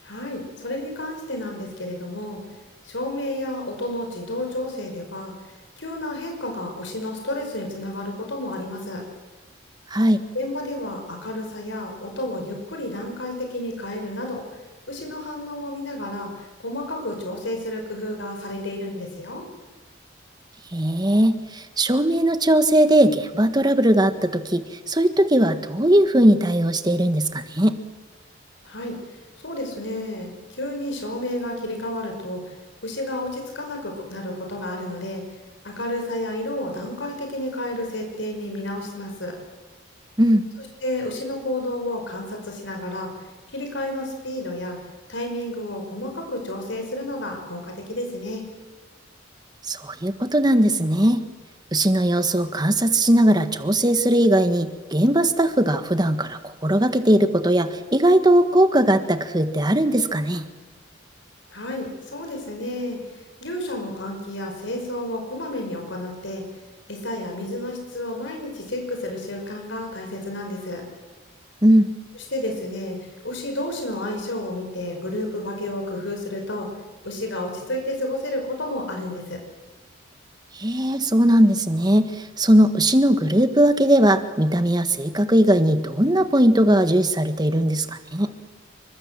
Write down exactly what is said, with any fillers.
はい、それに関してなんですけれども、照明や音の自動調整では急な変化が牛のストレスにつながることもあります。はい。現場では明るさや音をゆっくり段階的に変えるなど、牛の反応を見ながら細かく調整する工夫がされているんですよ。へえ。照明の調整で現場トラブルがあった時、そういう時はどういうふうに対応しているんですかね。はい、そうですね。急に照明が切り替わると牛が落ち着かなくなることがあるので、明るさや色を段階的に変える設定に見直します。うん。そして牛の行動を観察しながら、切り替えのスピードやタイミングを細かく調整するのが効果的ですね。そういうことなんですね。牛の様子を観察しながら調整する以外に、現場スタッフが普段から心がけていることや、意外と効果があった工夫ってあるんですかね。はい、そうですね。牛舎の換気や清掃をこまめに行って、餌や水の質を毎日チェックする習慣が大切なんです。うん。そしてですね、牛同士の相性を見てグループ分けを工夫すると、牛が落ち着いて過ごせることもあるんです。へえ、そうなんですね。その牛のグループ分けでは、見た目や性格以外にどんなポイントが重視されているんですかね。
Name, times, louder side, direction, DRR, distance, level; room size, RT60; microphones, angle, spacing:
voice 1, 0.0-2.4 2.8-5.3 5.8-9.0 10.3-14.4 14.9-19.4 28.6-32.5 32.8-35.2 35.6-39.3 40.6-43.3 43.5-44.8 45.1-48.5 61.5-66.4 66.9-70.8 72.1-76.7 77.0-79.4, left 1 dB, 70° left, 3 dB, 5.4 m, -31 dB
voice 2, 9.9-10.2 20.7-24.6 24.9-27.8 40.2-40.5 49.7-51.2 51.7-60.4 71.6-71.9 80.5-87.9 88.1-88.3, right 1 dB, 20° right, 9 dB, 1.5 m, -19 dB
28.0 x 24.5 x 7.6 m, 1.3 s
head